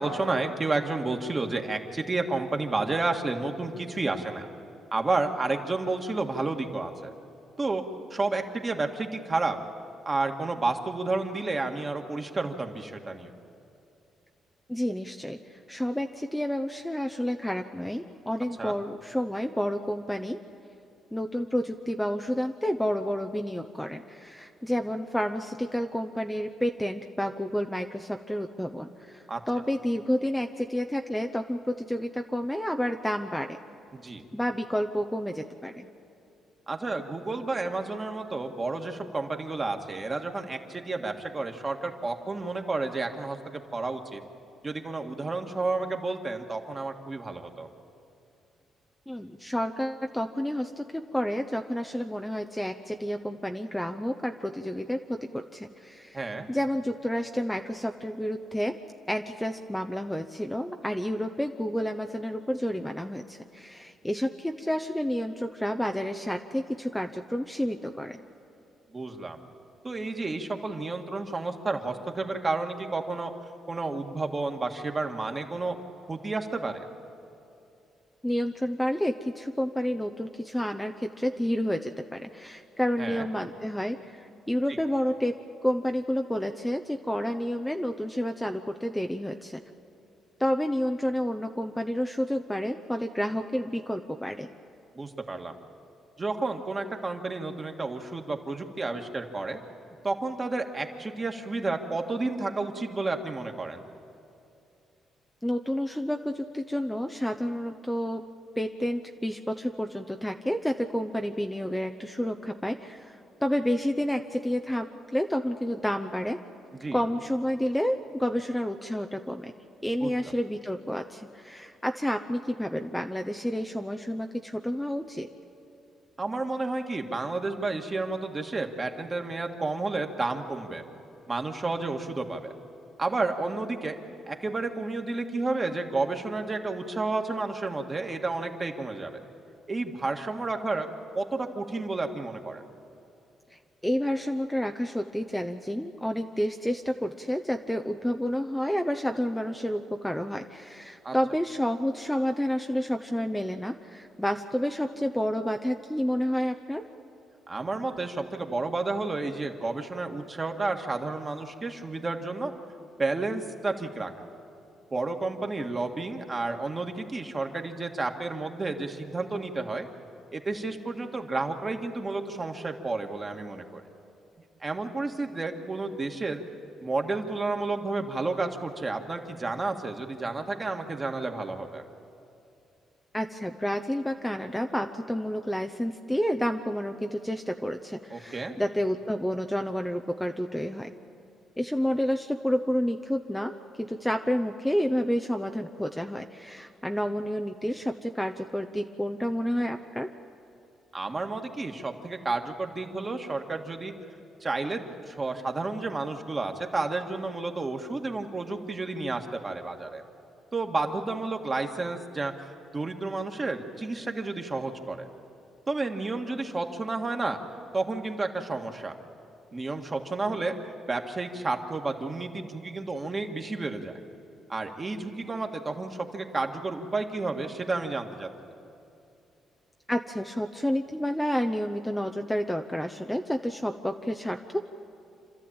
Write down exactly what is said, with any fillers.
আলোচনায় কেউ একজন বলছিল যে একচেটিয়া কোম্পানি বাজারে আসলে নতুন কিছুই আসে না। আবার আরেকজন বলছিল ভালো দিকও আছে। তো সব একচেটিয়া ব্যবসায় কি খারাপ? আর কোনো বাস্তব উদাহরণ দিলে আমি আরো পরিষ্কার হতাম বিষয়টা নিয়ে। জি, নিশ্চয়ই। সব একচেটিয়া ব্যবসা আসলে খারাপ নয়। অনেক আচ্ছা। বড় সময় বড় কোম্পানি নতুন প্রযুক্তি বা ওষুধ আনতে বড়, বড় বিনিয়োগ করেন। যেমন ফার্মাসিউটিক্যাল কোম্পানির পেটেন্ট বা Google, Microsoft এর উদ্ভাবন। আচ্ছা। তবে দীর্ঘদিন একচেটিয়া থাকলে তখন প্রতিযোগিতা কমে আবার দাম বাড়ে জি। বা বিকল্প কমে যেতে পারে। আচ্ছা, গুগল বা অ্যামাজনের মতো বড় যেসব কোম্পানিগুলো আছে এরা যখন একচেটিয়া ব্যবসা করে সরকার কখন মনে করে যে এখন হস্তক্ষেপ করা উচিত? যদি কোনো উদাহরণ সহ আমাকে বলতেন তখন আমার খুবই ভালো হতো। হুম, সরকার তখনই হস্তক্ষেপ করে যখন আসলে মনে হয় যে একচেটিয়া কোম্পানি গ্রাহক আর প্রতিযোগীদের ক্ষতি করছে। হ্যাঁ। যেমন যুক্তরাষ্ট্রে মাইক্রোসফটের বিরুদ্ধে অ্যান্টিট্রাস্ট মামলা হয়েছিল, আর ইউরোপে গুগল অ্যামাজনের উপর জরিমানা হয়েছে। এসব ক্ষেত্রে আসলে নিয়ন্ত্রকরা বাজারের স্বার্থে কিছু কার্যক্রম সীমিত করে। বুঝলাম। তো এই যে এই সকল নিয়ন্ত্রণ সংস্থার হস্তক্ষেপের কারণে কি কখনো কোনো উদ্ভাবন বা সেবার মানে কোনো ক্ষতি আসতে পারে? নিয়ন্ত্রণ বাড়লে কিছু কোম্পানি নতুন কিছু আনার ক্ষেত্রে ধীর হয়ে যেতে পারে, কারণ হ্যাঁ। নিয়ম মানতে হয়। ঠিক। ইউরোপে বড় টেক কোম্পানিগুলো বলেছে যে কড়া নিয়মে নতুন সেবা চালু করতে দেরি হয়েছে। তবে নিয়ন্ত্রণে অন্য কোম্পানিরও সুযোগ বাড়ে, ফলে গ্রাহকের বিকল্প বাড়ে। বুঝতে পারলাম। যখন কোনো একটা কোম্পানি নতুন একটা ওষুধ বা প্রযুক্তি আবিষ্কার করে, তখন তাদের একচেটিয়া সুবিধা কতদিন থাকা উচিত বলে আপনি মনে করেন? নতুন ওষুধ বা প্রযুক্তির জন্য সাধারণত পেটেন্ট বিশ বছর পর্যন্ত থাকে, যাতে কোম্পানি বিনিয়োগের একটা সুরক্ষা পায়। তবে বেশি দিন একচেটিয়া থাকলে তখন কিন্তু দাম বাড়ে। জি। কম সময় দিলে গবেষণার উৎসাহটা কমে। এ নিয়ে বুঝলাম। আসলে বিতর্ক আছে। আচ্ছা, আপনি কি ভাবেন বাংলাদেশের এই সময়সীমা কি ছোট হওয়া উচিত? আমার মনে হয় কি বাংলাদেশ বা এশিয়ার মতো দেশে প্যাটেন্টের মেয়াদ কম হলে দাম কমবে, মানুষ সহজে ওষুধও পাবে। আবার অন্যদিকে একেবারে কমিয়ে দিলে কি হবে যে গবেষণার যে একটা উৎসাহ আছে মানুষের মধ্যে এটা অনেকটাই কমে যাবে। এই ভারসাম্য রাখার কতটা কঠিন বলে আপনি মনে করেন? এই ভারসাম্যটা রাখা সত্যিই চ্যালেঞ্জিং। অনেক দেশ চেষ্টা করছে যাতে উদ্ভাবনও হয় আবার সাধারণ মানুষের উপকারও হয়। আচ্ছা। তবে সহজ সমাধান আসলে সবসময় মেলে না। বাস্তবে সবচেয়ে বড় বাধা কি মনে হয় আপনার? আমার মতে সবথেকে বড় বাধা হলো এই যে গবেষণার উৎসাহটা আর সাধারণ মানুষকে সুবিধার জন্য ব্যালেন্সটা ঠিক রাখা। বড় কোম্পানির লবিং আর অন্যদিকে কি সরকারি যে চাপের মধ্যে যে সিদ্ধান্ত নিতে হয়, এতে শেষ পর্যন্ত গ্রাহকরাই কিন্তু মূলত সমস্যায় পড়ে বলে আমি মনে করি। এমন পরিস্থিতিতে কোনো দেশের মডেল তুলনামূলকভাবে ভালো কাজ করছে আপনার কি জানা আছে? যদি জানা থাকে আমাকে জানালে ভালো হবে। আচ্ছা, ব্রাজিল বা কানাডা বাধ্যতামূলক লাইসেন্স দিয়ে দাম কমানোর কিন্তু চেষ্টা করেছে, ওকে। যাতে উদ্ভাবন ও জনগণের উপকার দুটোই হয়। এসব মডেল আসলে পুরোপুরি নিখুঁত না, কিন্তু চাপের মুখে এভাবেই সমাধান খোঁজা হয়। আর নমনীয় নীতির সবচেয়ে কার্যকর দিক কোনটা মনে হয় আপনার? আমার মতে কি সবথেকে কার্যকর দিক হলো সরকার যদি চাইলে স- সাধারণ যে মানুষগুলো আছে তাদের জন্য মূলত ওষুধ এবং প্রযুক্তি যদি নিয়ে আসতে পারে বাজারে। তো বাধ্যতামূলক লাইসেন্স যা দরিদ্র মানুষের চিকিৎসাকে যদি সহজ করে। তবে নিয়ম যদি স্বচ্ছ না হয় না, তখন কিন্তু একটা সমস্যা। নিয়ম স্বচ্ছ না হলে ব্যবসায়িক স্বার্থ বা দুর্নীতির ঝুঁকি কিন্তু অনেক বেশি বেড়ে যায়। আর এই ঝুঁকি কমাতে তখন সবথেকে কার্যকর উপায় কি হবে সেটা আমি জানতে চাচ্ছি। আচ্ছা, স্বচ্ছ নীতিমালা আর নিয়মিত নজরদারি দরকার আসলে, যাতে সব পক্ষের স্বার্থ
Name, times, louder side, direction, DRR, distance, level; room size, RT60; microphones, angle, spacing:
voice 1, 0.0-4.5 4.9-7.1 7.6-7.8 8.1-9.6 10.1-13.3 18.6-18.8 29.3-29.4 33.9-34.2 36.7-44.2 44.6-47.7 56.1-56.5 68.9-69.4 69.8-73.3 73.7-75.7 76.1-76.9 83.0-83.3 84.7-84.8 94.9-95.5 96.2-99.6 100.0-103.8 116.7-117.0 120.0-120.3 126.2-130.8 131.3-132.5 133.0-133.9 134.3-139.2 139.7-140.9 141.1-142.6 151.0-151.1 157.5-162.5 163.0-164.3 164.9-169.9 170.3-173.8 174.6-176.4 176.8-181.8 188.1-188.6 200.9-203.9 204.4-210.0 210.5-215.1 215.7-217.4 217.7-218.9 219.5-224.0 224.5-228.3, right 3 dB, 30° right, 4 dB, 1.8 m, -31 dB
voice 2, 14.7-20.4 21.1-33.6 34.3-35.9 49.1-55.0 55.3-58.7 59.1-68.2 78.2-85.3 85.6-89.6 90.4-94.5 105.4-108.2 108.6-116.4 116.9-119.5 119.8-125.3 143.5-156.8 183.1-190.9 191.6-193.5 193.8-200.1 229.9-234.6, equal, 5° left, 5 dB, 0.8 m, -30 dB
27.0 x 13.0 x 8.9 m, 2.6 s
cardioid pair, 90°, 0 cm